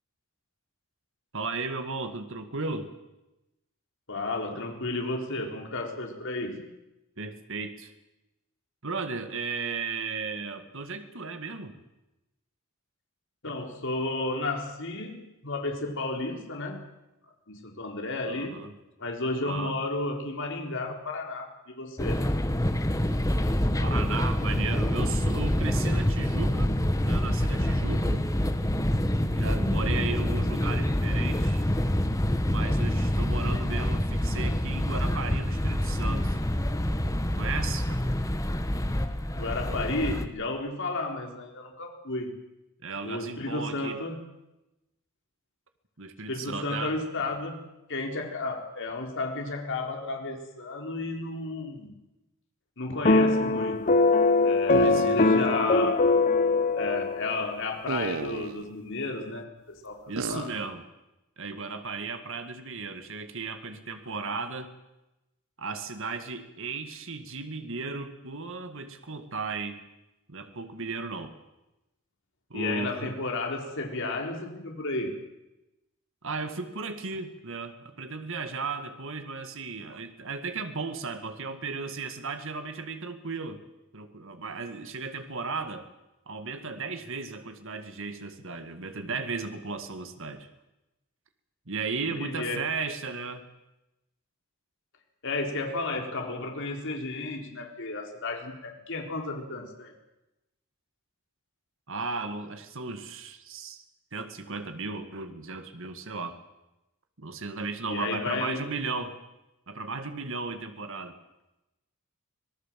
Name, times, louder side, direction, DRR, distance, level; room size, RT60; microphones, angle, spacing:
voice 1, 1.3-2.9 7.2-7.9 8.8-11.8 18.3-18.7 19.4-19.7 23.8-28.3 29.3-31.7 32.5-36.4 37.3-38.0 42.8-44.0 46.0-46.9 54.8-55.5 60.1-60.8 61.4-64.7 65.6-69.8 70.3-71.3 72.5-73.1 76.2-83.6 83.9-85.9 86.3-90.5 91.7-93.5 101.9-103.8 104.1-106.4 107.2-109.2 109.7-111.2, right 4 dB, 65° right, 8 dB, 2.1 m, -35 dB
voice 2, 4.1-6.6 13.4-16.9 17.5-18.6 19.0-22.3 39.4-42.4 43.0-44.2 46.3-51.9 52.8-54.0 54.4-56.0 56.8-60.5 72.5-75.2 92.2-92.6 95.2-99.9 107.9-108.6, left 2 dB, 60° left, 2 dB, 4.1 m, -33 dB
sound 1, 22.0-40.3, left 1 dB, 15° left, 1.4 m, -26 dB
sound 2, 53.1-57.5, left 3 dB, 35° left, 1.0 m, -22 dB
sound 3, 54.7-55.5 55.9-56.0 57.9-58.7 60.2-60.7, right 4 dB, 80° right, 0.9 m, -33 dB
25.5 x 19.0 x 7.6 m, 0.96 s
head